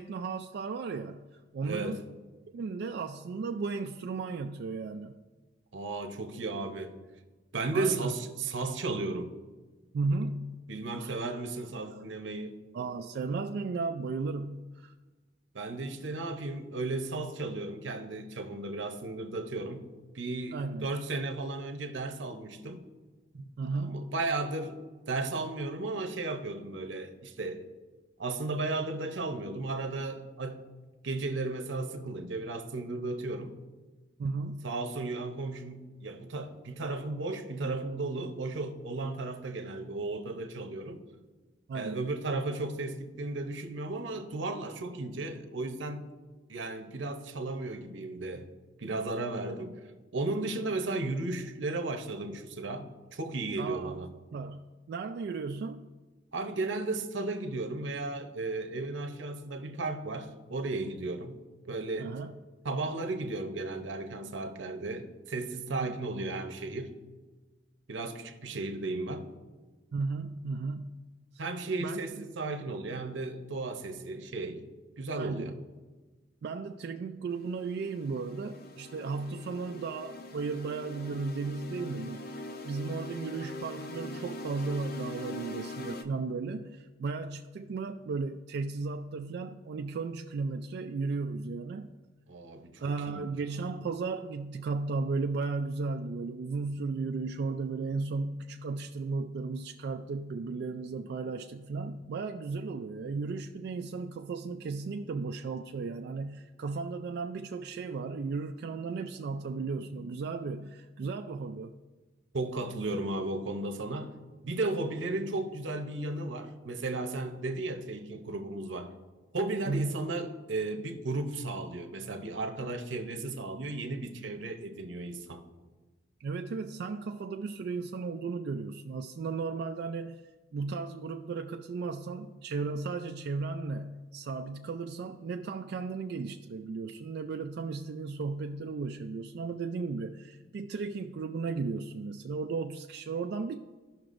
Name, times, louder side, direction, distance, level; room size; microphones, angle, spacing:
voice 1, 0.0-2.1 2.5-5.2 7.7-8.1 9.9-10.6 11.0-11.1 11.9-12.0 12.7-14.9 20.5-20.9 23.6-24.1 34.2-34.7 41.7-42.1 53.6-55.9 62.0-62.4 65.8-65.9 69.9-71.0 71.8-72.2 75.1-75.6 76.4-91.9 92.8-111.7 119.7-120.0 126.2-130.2 130.5-143.6, right 4 dB, 60° right, 0.3 m, -35 dB
voice 2, 1.6-2.0 5.7-6.9 7.5-9.3 10.1-10.2 10.7-12.6 15.5-19.9 20.1-22.8 23.3-24.8 25.1-27.6 28.2-30.7 31.0-33.6 34.6-41.0 41.7-46.1 46.5-48.5 48.8-49.7 50.1-54.1 56.3-61.4 61.7-62.1 62.6-67.0 67.9-69.3 71.4-74.6 75.0-75.5 92.3-93.3 112.3-114.2 114.4-118.9 119.3-125.4, right 2 dB, 85° right, 0.8 m, -35 dB
sound 1, 77.3-86.0, left 2 dB, 55° left, 0.6 m, -43 dB
15.0 x 5.8 x 2.5 m
head